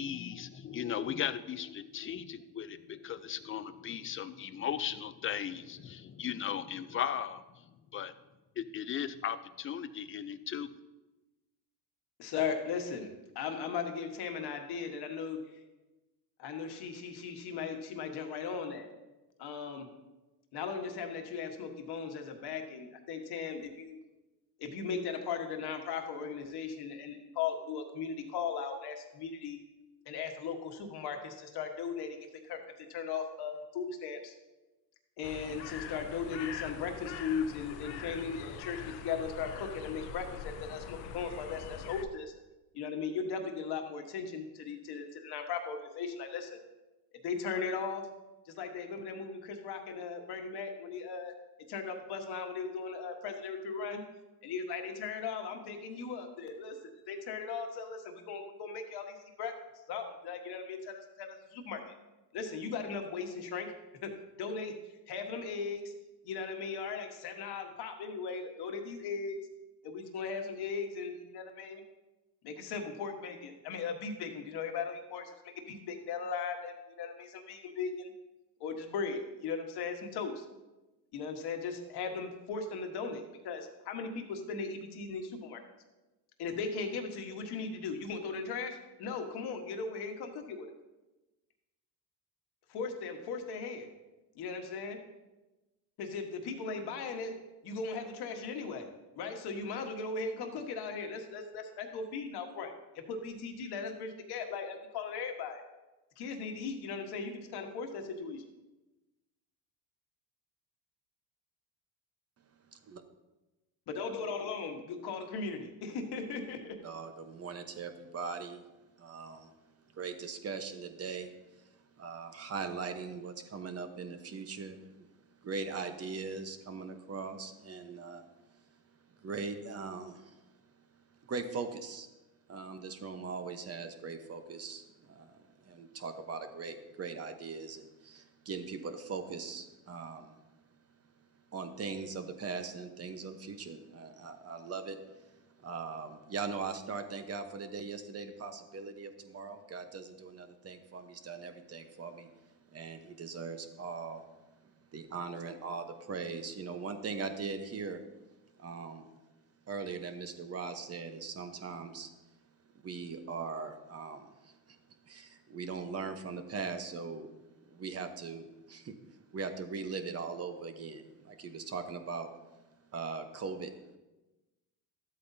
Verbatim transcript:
You know, we got to be strategic with it because it's going to be some emotional things, you know, involved. But it, it is opportunity in it too. Sir, listen, I'm, I'm about to give Tam an idea that I know, I know she she she she might she might jump right on that. Um, not only just having that you have Smokey Bones as a backing, I think Tam, if you if you make that a part of the nonprofit organization and call do a community call out, and ask community and ask the local supermarkets to start donating if they if they turn off uh, food stamps, and to start donating some breakfast foods, and, and families and church get together and start cooking and make breakfast at the uh, Smokey Bones, like let's let's host this. You know what I mean? You'll definitely get a lot more attention to the to the to the nonprofit organization. Like, listen, if they turn it off, just like they remember that movie Chris Rock and uh, Bernie Mac when they uh they turned off the bus line when they was doing the uh, presidential run, and he was like, they turned it off, I'm picking you up there. Listen, if they turn it off, so listen, we're gonna we gonna make y'all these eat breakfast. Something, like, you know what I mean? Tell us, tell us the supermarket. Listen, you got enough waste and shrink. Donate half of them eggs. You know what I mean? All right, like seven dollars a pop anyway. Donate these eggs, and we just gonna have some eggs, and you know what I mean? Make it simple, pork bacon. I mean, uh, beef bacon. You know, everybody don't eat pork, so just make it beef bacon down the line, and you know what I mean? Some vegan bacon, or just bread. You know what I'm saying? Some toast. You know what I'm saying? Just have them, force them to donate, because how many people spend their E B Ts in these supermarkets? And if they can't give it to you, what you need to do? You gonna throw it in the trash? No, come on, get over here and come cook it with them. Force them, force their hand. You know what I'm saying? Because if the people ain't buying it, you gonna have to trash it anyway, right? So you might as well get over here and come cook it out here. Let's let's let's, let's go feeding out front and put B T G. Like, let's bridge the gap, like we call it everybody. The kids need to eat. You know what I'm saying? You can just kind of force that situation. But don't do it all alone. Call the community. uh, good morning to everybody. Um, great discussion today, uh, highlighting what's coming up in the future. Great ideas coming across, and uh, great, um, great focus. Um, this room always has great focus, uh, and talk about a great, great ideas and getting people to focus. Um, on things of the past and things of the future. I, I, I love it. Um, y'all know I start, thank God for the day yesterday, the possibility of tomorrow. God doesn't do another thing for me. He's done everything for me, and he deserves all the honor and all the praise. You know, one thing I did hear um, earlier that Mister Ross said is sometimes we are, um, we don't learn from the past, so we have to, we have to relive it all over again. He was talking about uh, COVID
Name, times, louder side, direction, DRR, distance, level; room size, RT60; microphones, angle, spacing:
voice 1, 0.0-8.1 8.6-10.7, left 9 dB, 30° left, 13 dB, 0.5 m, -37 dB
voice 2, 12.2-15.4 16.4-18.9 19.4-19.9 20.5-23.9 24.6-29.6 30.1-32.6 32.9-34.3 35.2-42.3 42.7-46.6 47.2-48.0 48.4-51.3 51.7-54.0 54.4-56.8 57.1-59.5 59.9-61.8 62.3-63.7 64.0-64.1 64.4-64.7 65.1-65.9 66.2-69.4 69.8-71.8 72.4-78.1 78.6-80.4 81.1-85.6 86.4-90.7 92.7-93.9 94.3-95.0 96.0-97.3 97.6-98.9 99.1-102.7 103.1-105.6 106.2-108.4 113.9-116.8, left 5 dB, 60° left, 4 dB, 1.4 m, -38 dB
sound 1, 35.2-42.1, left 8 dB, 75° left, 0.7 m, -44 dB
voice 3, 116.8-118.6 119.0-119.6 119.9-121.3 121.6-121.7 122.0-125.1 125.4-128.3 129.2-130.4 131.2-132.1 132.5-140.4 141.5-145.3 145.6-152.3 152.7-154.3 154.9-158.0 158.6-159.1 159.7-162.1 162.8-164.8 165.1-167.3 167.7-169.0 169.3-172.3 172.9-173.7, right 4 dB, 35° right, 8 dB, 1.0 m, -40 dB
12.5 x 8.2 x 2.7 m, 1.1 s
supercardioid pair, 95°, 43 cm